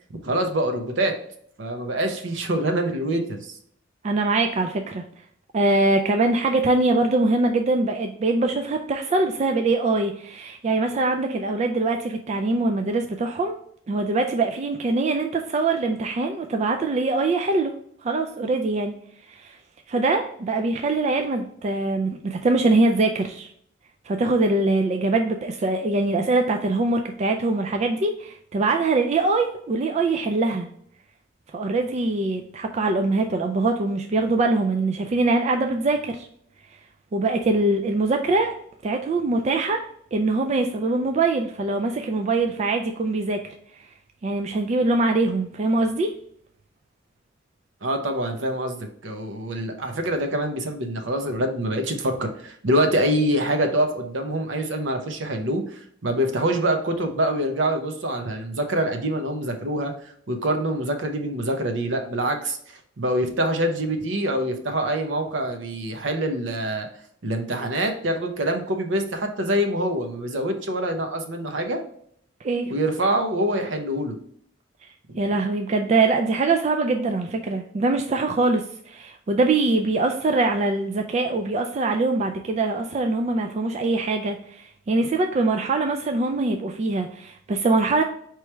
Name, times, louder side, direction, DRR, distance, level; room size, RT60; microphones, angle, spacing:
voice 1, 0.2-1.1 1.6-3.5 47.8-59.9 60.3-66.9 67.2-71.8 72.7-74.2 75.1-75.2, right 1 dB, 70° right, 5 dB, 0.7 m, -25 dB
voice 2, 4.0-5.0 5.5-13.6 13.9-17.7 18.0-18.9 19.3-19.6 19.9-23.5 24.1-30.7 31.5-36.3 37.1-38.5 38.8-39.8 40.1-43.4 44.2-46.1 72.4-72.7 75.2-88.0, right 3 dB, 35° right, 4 dB, 0.3 m, -23 dB
4.6 x 3.1 x 3.3 m, 0.66 s
head